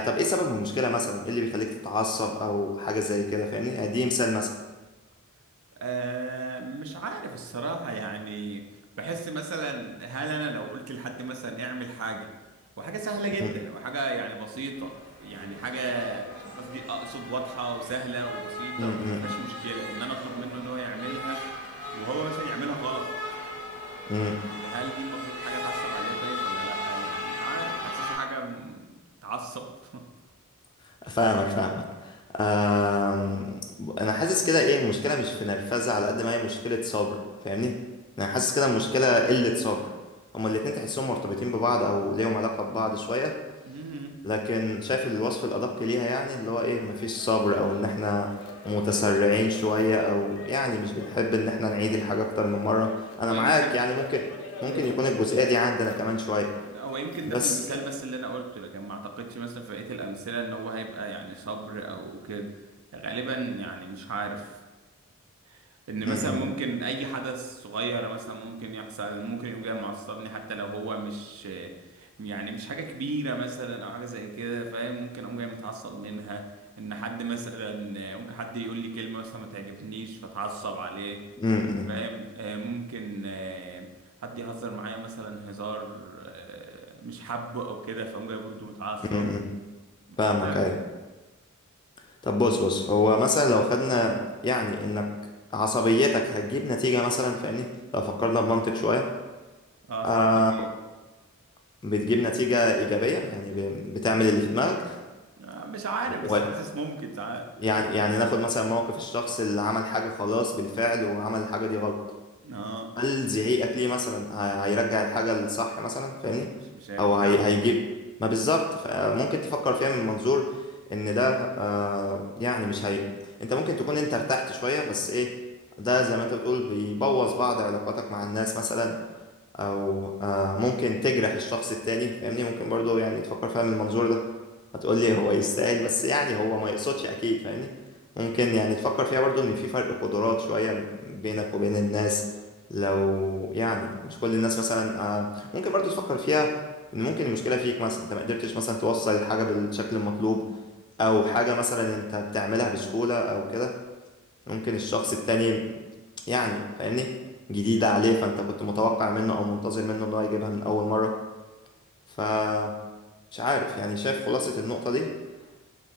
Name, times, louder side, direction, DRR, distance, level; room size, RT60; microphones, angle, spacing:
voice 1, 0.0-4.5 13.4-13.5 18.8-19.2 24.1-24.4 31.0-37.2 37.4-37.8 38.2-39.9 40.3-43.3 44.2-48.3 48.6-54.3 54.6-56.5 57.3-57.8 66.0-66.4 81.4-81.9 89.1-89.4 90.2-90.8 92.2-95.1 95.5-99.1 100.0-100.5 101.8-105.0 106.2-106.4 107.6-112.0 113.0-116.5 117.0-117.9 118.2-120.6 120.9-123.1 123.4-125.4 125.8-129.0 129.6-134.2 134.7-137.7 138.2-142.2 142.7-146.5 146.9-150.5 151.0-153.8 154.5-155.7 156.3-157.1 157.5-161.1 162.2-162.8 163.3-165.1, left 2 dB, 20° left, 4 dB, 0.3 m, -26 dB
voice 2, 5.8-8.7 9.0-12.3 12.8-16.3 16.6-21.4 21.7-23.1 24.5-28.9 29.2-30.1 43.6-44.2 53.2-53.8 54.6-54.9 56.7-62.6 62.9-64.5 65.5-65.6 65.9-76.5 76.8-81.2 81.9-83.9 84.2-89.3 90.4-90.6 99.9-100.7 105.4-107.5 112.4-112.9 116.7-117.4 157.7-157.8, right 3 dB, 75° right, 6 dB, 0.5 m, -34 dB
sound 1, 14.7-28.1, left 1 dB, 55° right, 1.4 m, -36 dB
sound 2, 46.6-58.0, left 2 dB, 85° left, 0.4 m, -42 dB
4.3 x 3.0 x 3.8 m, 1.2 s
head